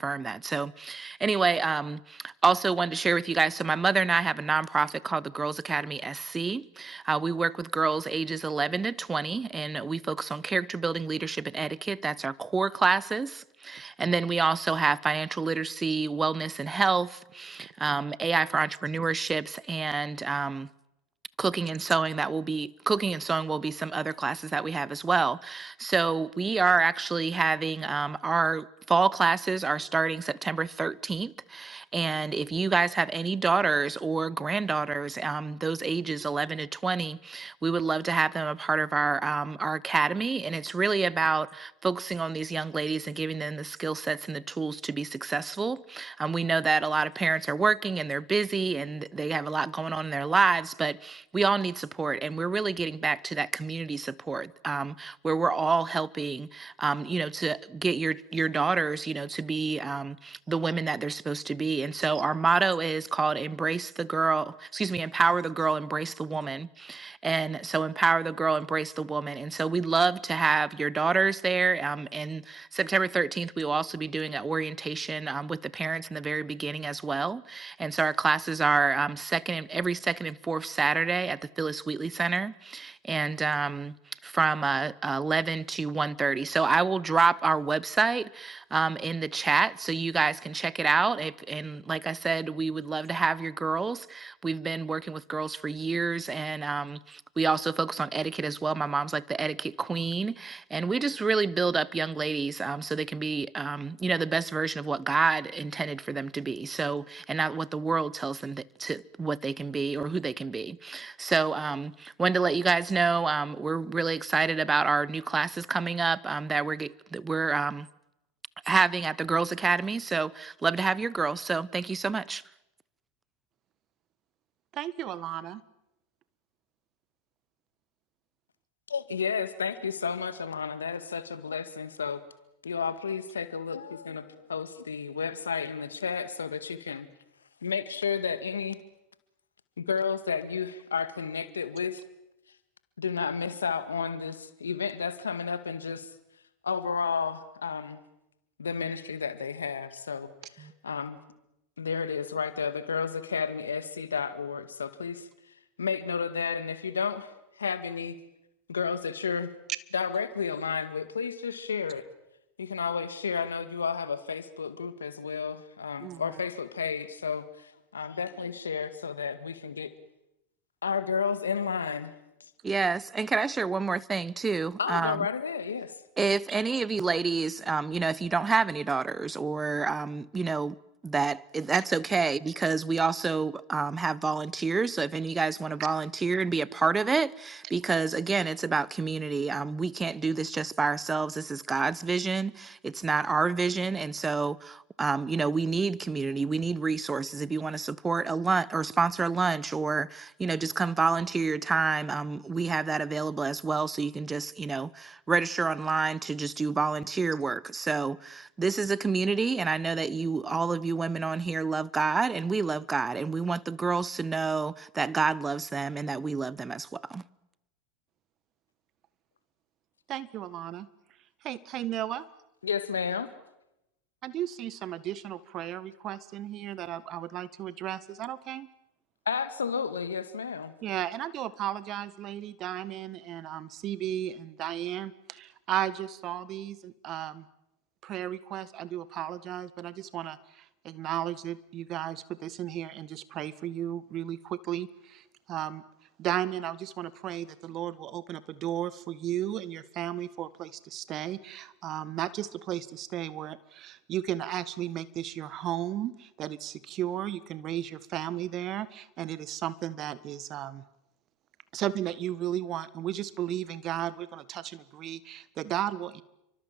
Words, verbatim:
confirm that. So anyway, um, also wanted to share with you guys. So my mother and I have a nonprofit called the Girls Academy S C. Uh, we work with girls ages eleven to twenty, and we focus on character building, leadership, and etiquette. That's our core classes. And then we also have financial literacy, wellness and health, um, A I for entrepreneurships, and um, cooking and sewing. That will be cooking and sewing will be some other classes that we have as well. So we are actually having um, our fall classes are starting September thirteenth. And if you guys have any daughters or granddaughters, um, those ages eleven to twenty, we would love to have them a part of our um, our academy. And it's really about focusing on these young ladies and giving them the skill sets and the tools to be successful. Um, we know that a lot of parents are working and they're busy and they have a lot going on in their lives, but we all need support. And we're really getting back to that community support um, where we're all helping, um, you know, to get your, your daughters, you know, to be um, the women that they're supposed to be. And so our motto is called Embrace the Girl, excuse me, Empower the Girl, Embrace the Woman. And so empower the girl, embrace the woman. And so we'd love to have your daughters there. Um, and September thirteenth, we will also be doing an orientation um, with the parents in the very beginning as well. And so our classes are um, second every second and fourth Saturday at the Phyllis Wheatley Center. And um, from uh, eleven to one thirty. So I will drop our website um, in the chat so you guys can check it out. If, and like I said, we would love to have your girls. We've been working with girls for years, and um, we also focus on etiquette as well. My mom's like the etiquette queen, and we just really build up young ladies um, so they can be, um, you know, the best version of what God intended for them to be. So, and not what the world tells them that, to what they can be or who they can be. So, um, wanted to let you guys know um, we're really excited about our new classes coming up um, that we're get, that we're um, having at the Girls Academy. So, love to have your girls. So, thank you so much. Thank you, Alana. Yes, thank you so much, Alana. That is such a blessing. So you all please take a look. He's going to post the website in the chat so that you can make sure that any girls that you are connected with do not miss out on this event that's coming up, and just overall um, the ministry that they have. So um, there it is right there, the Girls Academy S C dot org. So please make note of that. And if you don't have any girls that you're directly aligned with, please just share it. You can always share. I know you all have a Facebook group as well, um, or Facebook page. So um, definitely share so that we can get our girls in line. Yes. And can I share one more thing too? Oh, um, go right ahead. Yes. If any of you ladies, um, you know, if you don't have any daughters, or, um, you know, that that's okay, because we also um, have volunteers. So if any of you guys want to volunteer and be a part of it, because again, it's about community. Um, we can't do this just by ourselves. This is God's vision. It's not our vision. And so, um, you know, we need community. We need resources. If you want to support a lunch or sponsor a lunch, or, you know, just come volunteer your time, um, we have that available as well. So you can just, you know, register online to just do volunteer work. So this is a community, and I know that you, all of you women on here, love God, and we love God, and we want the girls to know that God loves them and that we love them as well. Thank you, Alana. Hey, hey, Noah. Yes, ma'am. I do see some additional prayer requests in here that I, I would like to address. Is that okay? Absolutely. Yes, ma'am. Yeah, and I do apologize, Lady Diamond and um, C B and Diane. I just saw these um, prayer requests. I do apologize, but I just want to acknowledge that you guys put this in here and just pray for you really quickly. Um, Diamond, I just want to pray that the Lord will open up a door for you and your family for a place to stay. Um, not just a place to stay where you can actually make this your home, that it's secure, you can raise your family there, and it is something that is um, something that you really want. And we just believe in God. We're going to touch and agree that God will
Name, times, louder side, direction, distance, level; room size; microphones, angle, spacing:
voice 1, 0.0-20.7 21.4-84.0 84.2-117.9 118.6-122.4 172.6-175.3 176.2-180.8 181.0-217.2, right 4 dB, 20° right, 1.1 m, -28 dB
voice 2, 124.7-125.6 150.6-150.7 166.0-166.4 220.1-220.9 221.4-222.3 224.2-228.7 230.8-237.4 238.0-245.8 246.2-260.8 261.7-266.2, right 12 dB, 45° right, 1.6 m, -34 dB
voice 3, 128.9-132.2 132.6-137.1 137.6-138.8 139.8-142.0 143.0-146.1 146.6-148.0 148.6-150.3 150.6-151.2 151.8-155.3 155.8-157.3 157.6-158.2 158.7-159.5 159.9-162.1 162.6-169.9 170.8-172.1 174.8-175.9 222.6-223.3 229.3-230.7, left 6 dB, 85° left, 2.0 m, -32 dB
29.5 x 24.5 x 7.6 m
hypercardioid pair, 90°, 0 cm